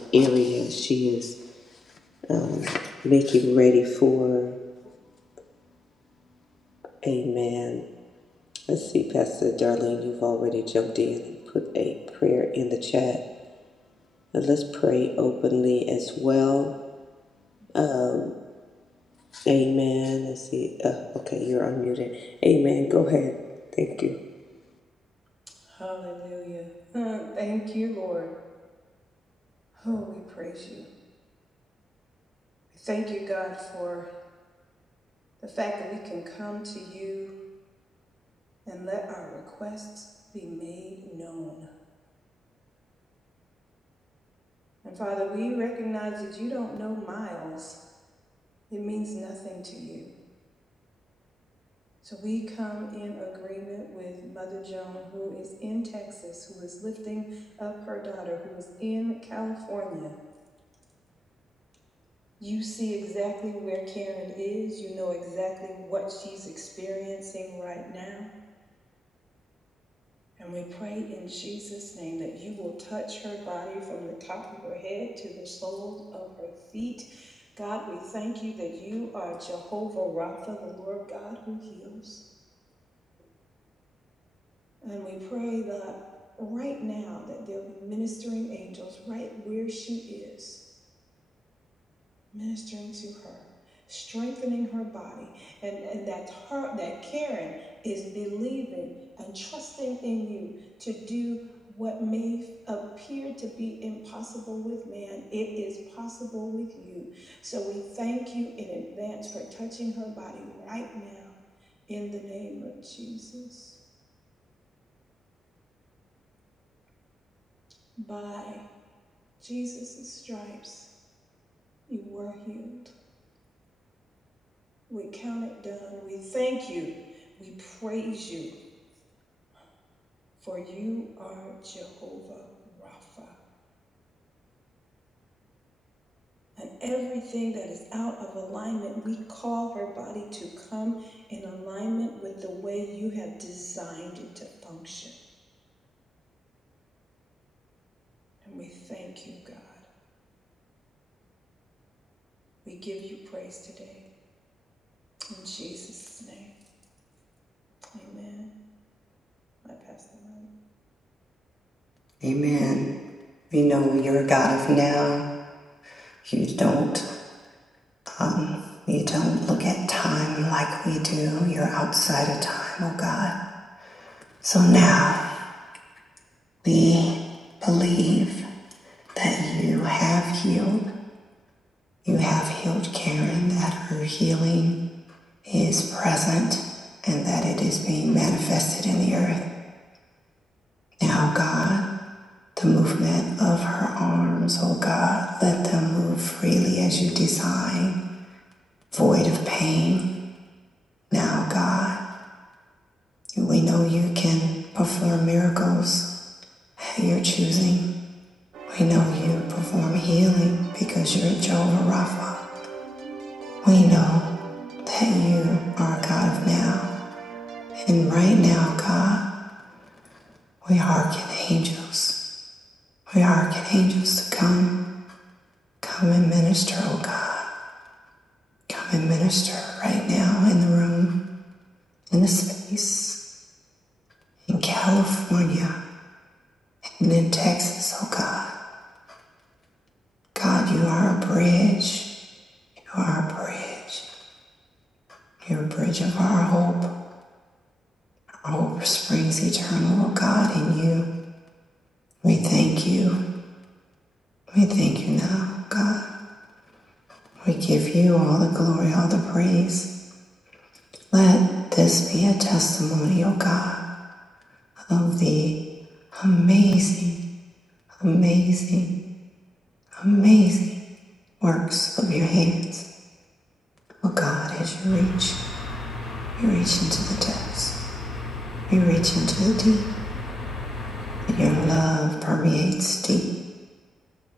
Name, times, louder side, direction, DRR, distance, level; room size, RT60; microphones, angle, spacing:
voice 1, 0.0-1.3 2.3-4.5 7.0-7.8 8.7-11.4 11.7-11.9 12.2-13.2 14.3-16.7 17.7-18.3 19.3-21.0 21.3-23.3 23.8-24.2, left 4 dB, 50° left, 5 dB, 0.7 m, -23 dB
voice 2, 25.7-28.3 29.7-30.9 32.7-34.1 35.4-37.3 38.7-40.0 40.3-41.7 44.8-47.8 48.7-50.1 52.0-60.1 62.4-68.3 70.4-82.2 84.8-85.9 86.4-90.6 92.3-93.4 93.7-98.9 99.2-100.5 100.8-101.4 101.7-111.4 111.9-113.7 118.0-118.6 119.4-120.9 121.9-122.8 124.9-128.5 129.5-129.7 130.4-133.3 136.6-145.1 148.4-149.8 152.6-154.0 155.2-156.5 157.9-158.5 159.6-160.5, equal, 10° right, -1 dB, 1.7 m, -35 dB
voice 3, 162.2-162.9 163.5-165.2 165.9-167.1 168.1-168.6 168.9-173.3 173.8-174.2 174.4-175.4 176.6-177.2 177.6-178.5 179.1-180.8 182.1-184.7 185.4-186.6 187.0-189.4 191.0-191.9 192.6-198.0 198.9-200.1 201.1-202.0 203.4-206.0 206.8-207.9 208.7-212.4 213.6-214.3 214.9-216.9 217.7-219.3 220.6-222.1 223.1-224.8 225.8-227.5 228.7-231.2 232.1-232.4 232.7-233.2 234.5-235.8 237.0-238.6 240.3-242.0 242.9-244.0 245.4-246.9 248.4-251.1 252.2-253.2 254.5-256.1 257.4-259.9 261.1-261.4 261.7-263.8 264.9-265.5 266.1-267.2 268.0-268.9 269.9-270.6 271.4-272.8 274.0-275.3 276.4-277.7 278.7-279.9 281.3-283.2, equal, 30° left, 1 dB, 1.5 m, -21 dB
sound 1, 208.5-218.8, right 5 dB, 85° right, 0.6 m, -38 dB
sound 2, 274.9-281.8, left 2 dB, 80° left, 2.0 m, -33 dB
17.5 x 7.1 x 2.3 m, 1.5 s
cardioid pair, 140°, 0 cm